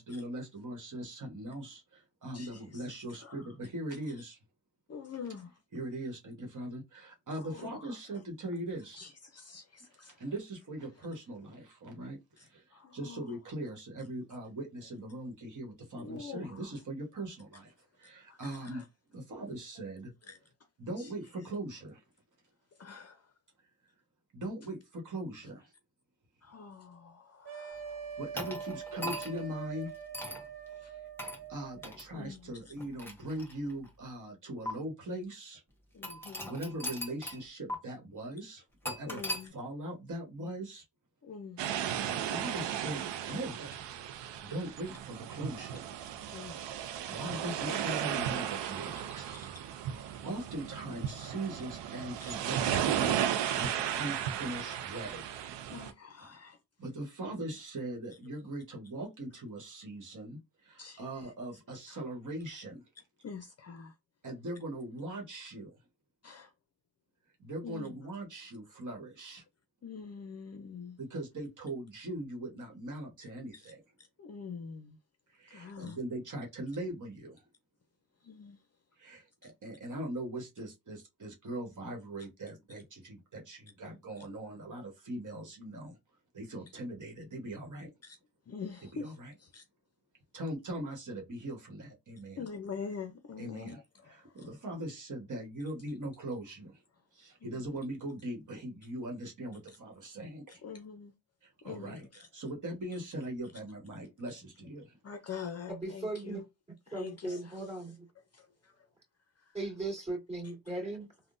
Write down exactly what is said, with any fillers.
Unless the Lord says something else um, that will bless your spirit. But here it is. Here it is. Thank you, Father. Uh, the Father said to tell you this. Jesus, Jesus. And this is for your personal life, all right? Just so we're clear, so every uh, witness in the room can hear what the Father is saying. This is for your personal life. Um, the Father said, don't wait for closure. Don't wait for closure. Whatever keeps coming to your mind uh, that tries to, you know, bring you uh, to a low place, whatever relationship that was, whatever fallout that was, Mm. don't wait for the closure. Why does he say oftentimes seasons and unfinished way. But the Father said that you're going to walk into a season uh, of acceleration. Yes, God. And they're going to watch you. They're going to mm. watch you flourish. Mm. Because they told you you would not mount up to anything. Mm. And then they tried to label you. Mm. And, and I don't know what's this this this girl vibrate that that you that you got going on. A lot of females, you know, they feel intimidated. They be all right. They be all right. Tell them, tell them I said it. Be healed from that. Amen. Amen. Amen. Well, the Father said that you don't need no closure. He doesn't want me to go deep, but he, you understand what the Father's saying. Mm-hmm. All right. So with that being said, I yield back my mic. Blessings to you. My God. Before you jump in, hold on. Say this with me. Ready?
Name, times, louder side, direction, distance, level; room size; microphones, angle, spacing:
voice 1, 0.0-4.4 5.7-9.0 10.1-12.6 12.9-18.8 19.1-20.1 20.8-22.0 24.3-25.7 28.2-29.9 31.5-35.6 36.5-39.2 39.5-40.8 42.1-43.8 44.4-45.9 47.1-49.3 49.9-55.2 56.3-56.4 56.8-62.8 64.2-65.8 67.4-69.4 71.0-73.8 75.3-77.4 79.0-86.0 86.3-87.9 88.9-89.3 90.3-92.4 93.4-93.8 94.1-96.8 97.1-100.6 101.6-102.1 102.3-105.0, right 1 dB, 45° right, 1.3 m, -40 dB
voice 2, 2.3-3.5 4.9-5.6 7.3-8.0 8.9-10.2 11.0-11.1 12.4-12.5 12.7-13.4 16.0-16.7 18.3-18.9 20.2-20.4 21.0-21.1 22.7-23.3 26.4-28.2 30.8-31.0 32.1-32.6 35.9-36.5 36.9-37.0 39.0-39.5 41.2-41.8 46.3-46.8 47.7-47.8 48.3-48.4 49.3-50.1 52.2-52.4 55.7-56.6 60.8-61.3 61.9-62.0 63.2-64.0 66.2-66.5 67.6-68.0 69.8-71.0 73.5-73.7 74.2-75.0 75.5-76.0 78.2-78.6 79.4-79.5 88.0-88.2 88.5-89.6 92.4-94.5 97.4-97.8 100.5-101.1 101.6-102.3 105.0-106.5 106.9-108.9 109.4-109.6 110.4-110.5, left 6 dB, 40° left, 0.6 m, -46 dB
sound 1, 27.4-31.9, right 6 dB, 65° right, 0.9 m, -44 dB
sound 2, 28.4-29.5 30.1-30.4 31.2-31.4 31.8-32.0 32.8-33.9 34.7-34.8 36.0-37.4 37.7-37.8 38.8-39.4, equal, 5° left, 1.3 m, -39 dB
sound 3, 41.6-55.9, right 10 dB, 85° right, 0.6 m, -35 dB
voice 3, 106.0-106.4 106.9-107.9 109.5-111.1, right 2 dB, 15° right, 1.9 m, -37 dB
3.5 x 2.2 x 2.5 m
cardioid pair, 85°, 41 cm